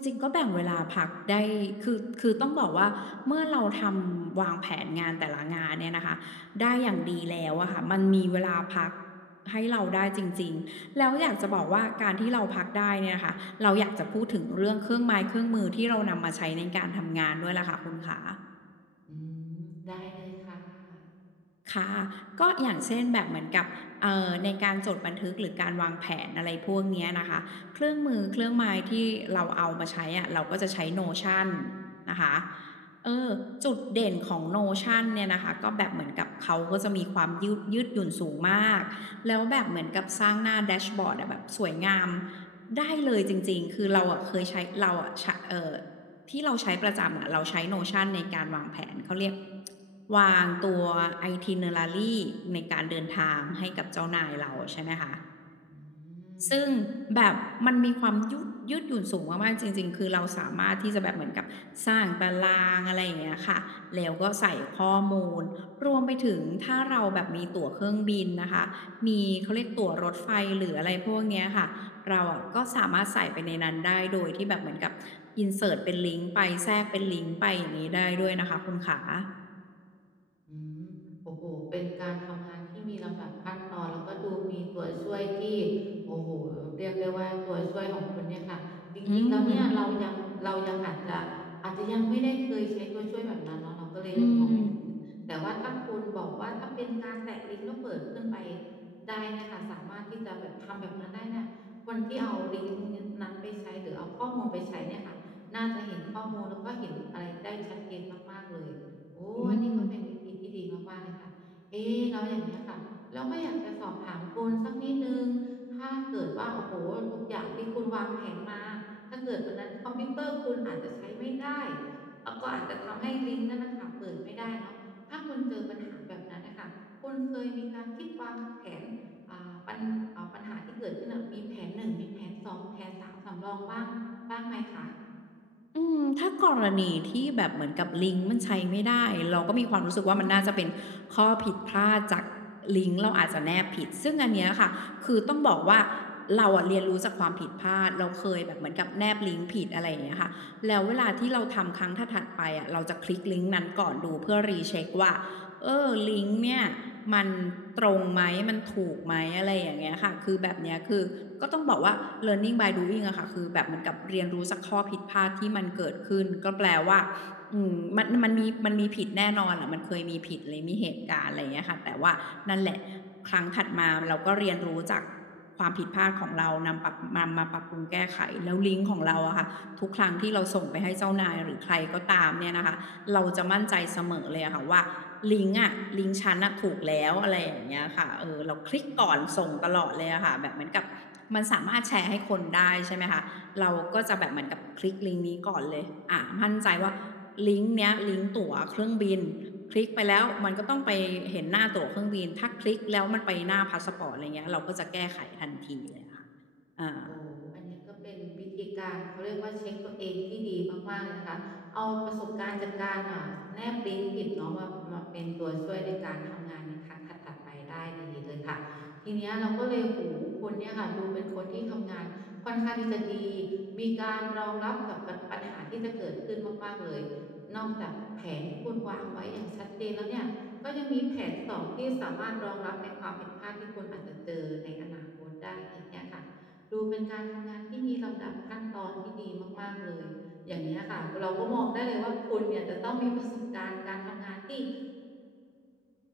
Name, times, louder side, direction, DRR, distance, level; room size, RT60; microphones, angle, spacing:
voice 1, 0.0-8.9 9.5-18.4 21.7-31.7 32.1-32.8 33.0-45.8 46.3-49.3 50.1-55.2 56.4-79.2 89.1-89.6 94.1-94.7 109.4-109.9 135.7-142.2 142.6-156.7 157.1-175.0 175.6-185.0 185.2-190.8 191.3-197.0 197.4-199.3 199.7-206.2 206.8-207.2, left 3 dB, 40° left, 10 dB, 1.1 m, -28 dB
voice 2, 19.1-21.1 54.5-54.7 55.7-56.6 80.5-80.9 81.2-85.7 86.1-91.2 91.6-94.9 95.3-98.6 99.0-101.4 101.9-105.1 105.5-108.8 109.1-111.3 111.7-112.8 113.1-115.4 115.7-118.8 119.2-121.8 122.4-124.7 125.1-126.7 127.0-127.9 128.1-128.9 129.3-134.0 134.3-134.9 188.9-189.1 189.5-189.8 207.0-207.8 208.0-223.4 223.7-227.0 227.5-227.9 228.2-230.3 230.6-233.9 234.3-236.2 236.7-240.1 240.4-244.6, right 1 dB, 5° left, -1 dB, 4.8 m, -36 dB
24.0 x 14.5 x 9.0 m, 2.3 s
head